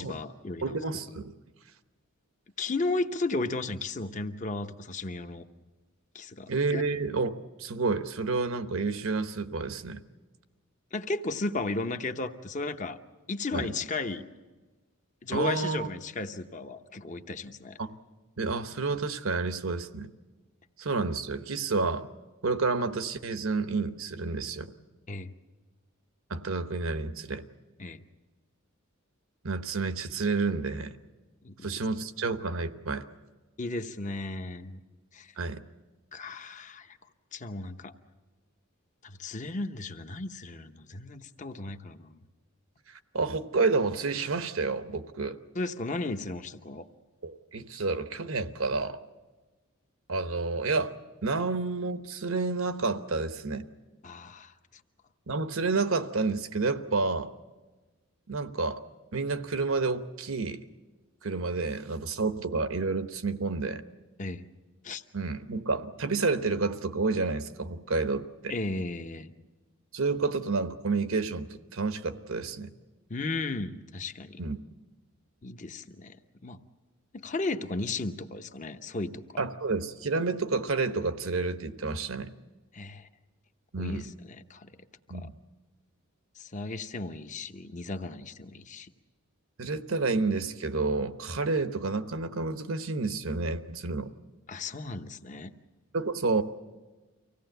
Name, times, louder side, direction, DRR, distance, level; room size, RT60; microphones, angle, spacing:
voice 1, 0.0-0.8 2.6-5.4 6.1-6.9 10.9-13.0 13.3-14.2 15.2-17.8 25.1-25.3 27.8-28.0 31.4-31.5 33.6-34.8 35.1-35.3 36.1-37.0 37.3-37.9 39.0-42.2 45.5-46.9 54.0-54.5 64.2-64.5 64.8-65.0 68.5-69.3 73.1-74.4 75.4-76.2 76.4-76.6 77.1-79.4 82.7-83.1 83.8-84.7 85.1-85.3 86.4-88.9 94.5-95.5, left 3 dB, 35° left, 8 dB, 0.9 m, -35 dB
voice 2, 0.6-1.3 6.5-7.3 7.6-10.0 13.5-13.7 15.3-15.9 17.8-17.9 18.4-20.1 20.8-22.1 22.4-24.7 26.3-27.4 29.4-31.0 31.6-33.0 35.4-35.6 43.1-45.4 47.2-49.0 50.1-50.9 51.2-53.7 55.3-57.3 58.3-58.8 59.1-60.6 61.2-63.8 65.1-68.5 69.9-72.7 74.4-74.6 79.4-82.3 83.7-84.1 85.1-85.3 89.6-94.1 95.9-96.4, right 3 dB, 70° right, 10 dB, 1.0 m, -30 dB
25.0 x 17.0 x 7.9 m, 1.3 s
head